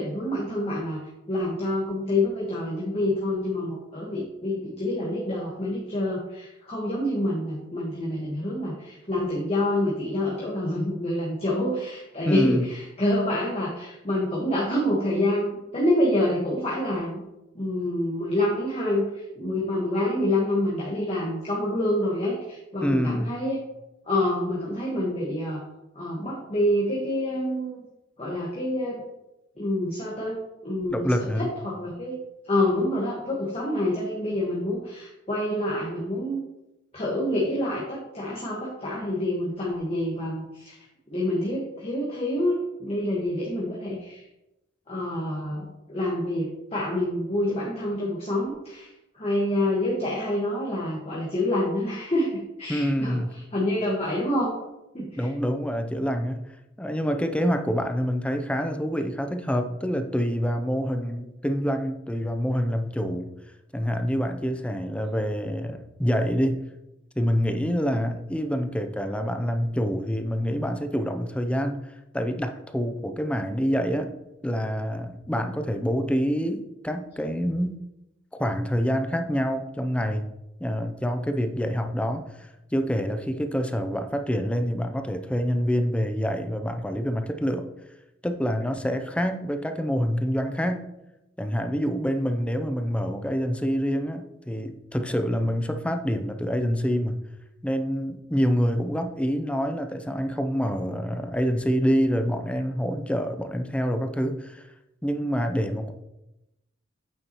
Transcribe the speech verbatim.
định hướng bản thân bạn là làm cho công ty với vai trò là nhân viên thôi, nhưng mà một ở vị vị vị trí là leader hoặc manager, không giống như mình nè, mình thì là mình định hướng là làm tự do, nhưng mà tự do ở chỗ là mình một người làm chủ. Tại vì Ừm, cơ bản là mình cũng đã có một thời gian tính đến bây giờ thì cũng phải là, ừm, mười lăm đến hai mười ba mười ba đến mười lăm năm mình đã đi làm công ăn lương rồi ấy. Và mình cảm ừm, thấy ờ, mình cảm thấy mình bị, ờ, ờ, mất đi cái cái, ưm, gọi là, cái, ơ, ừm, sao ta? Động Ừm, lực sở hả? thích hoặc là cái ờ, đúng rồi đó, với cuộc sống này, cho nên bây giờ mình muốn quay lại, mình muốn thử nghĩ lại tất cả, sau tất cả thì điều mình cần là gì và điều mình thiếu thiếu thiếu đi là gì để mình có thể, ờ, làm việc tạo niềm vui cho bản thân trong cuộc sống. Hay, a, giới trẻ hay nói là, gọi là, chữa lành á, Ừm. hình như là vậy, đúng hông? Đúng, đúng, gọi là, chữa lành á. Ờ, nhưng mà cái kế hoạch của bạn thì mình thấy khá là thú vị, khá thích hợp, tức là tùy vào mô hình kinh doanh, tùy vào mô hình làm chủ. Chẳng hạn như bạn chia sẻ là về dạy đi, thì mình nghĩ là even kể cả là bạn làm chủ thì mình nghĩ bạn sẽ chủ động được thời gian. Tại vì đặc thù của cái mảng đi dạy á, là bạn có thể bố trí các cái khoảng thời gian khác nhau trong ngày, ờ, cho cái việc dạy học đó. Chưa kể là khi cái cơ sở của bạn phát triển lên thì bạn có thể thuê nhân viên về dạy và bạn quản lý về mặt chất lượng. Tức là nó sẽ khác với các cái mô hình kinh doanh khác. Chẳng hạn ví dụ bên mình nếu mà mình mở một cái agency riêng á, thì thực sự là mình xuất phát điểm là từ agency mà. Nên nhiều người cũng góp ý nói là tại sao anh không mở agency đi rồi bọn em hỗ trợ, bọn em theo rồi các thứ. Nhưng mà để mà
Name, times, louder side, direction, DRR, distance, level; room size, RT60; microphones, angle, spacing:
voice 1, 0.0-17.2 17.5-23.6 24.1-25.6 25.9-27.8 28.2-29.0 29.6-30.4 30.6-32.2 32.4-36.4 36.9-40.7 41.1-44.2 44.9-53.2 53.5-54.5 54.9-55.3, left 1 dB, 30° left, -5 dB, 1.5 m, -27 dB
voice 2, 12.3-12.7 22.8-23.3 30.9-31.5 52.7-53.4 55.2-56.4 56.8-63.3 63.7-66.6 67.2-74.1 74.4-77.8 78.3-80.3 80.6-87.7 88.2-90.9 91.4-97.2 97.6-104.7 105.0-105.9, equal, 5° left, 7 dB, 0.5 m, -26 dB
8.9 x 6.9 x 3.0 m, 0.92 s
head